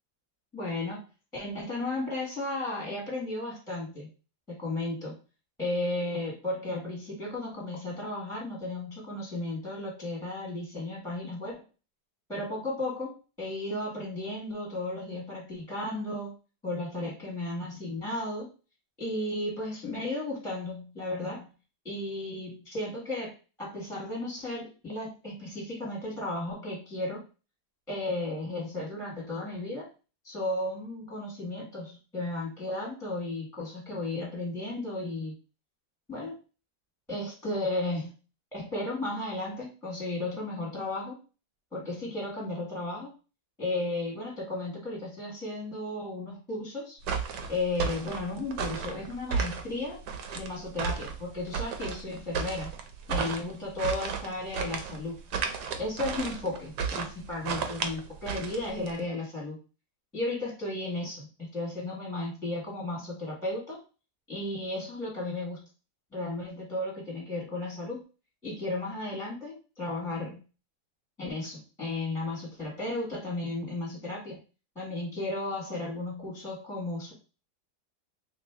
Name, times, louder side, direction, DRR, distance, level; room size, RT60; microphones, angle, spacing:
voice 1, 0.5-1.0 1.3-4.1 4.5-5.2 5.6-11.5 12.3-16.3 16.6-18.5 19.0-21.5 21.8-27.2 27.9-29.9 30.2-35.4 36.1-36.4 37.1-38.1 38.5-41.2 41.7-43.1 43.6-47.0 47.5-50.0 50.3-52.7 53.1-55.2 55.8-59.6 60.1-63.8 64.3-65.6 66.1-68.0 68.4-70.4 71.2-74.4 74.7-77.1, left 2 dB, ahead, -3 dB, 1.2 m, -34 dB
sound 1, 47.0-59.0, right 6 dB, 70° right, 1.1 m, -34 dB
3.2 x 2.9 x 3.6 m, 0.33 s
omnidirectional pair, 2.0 m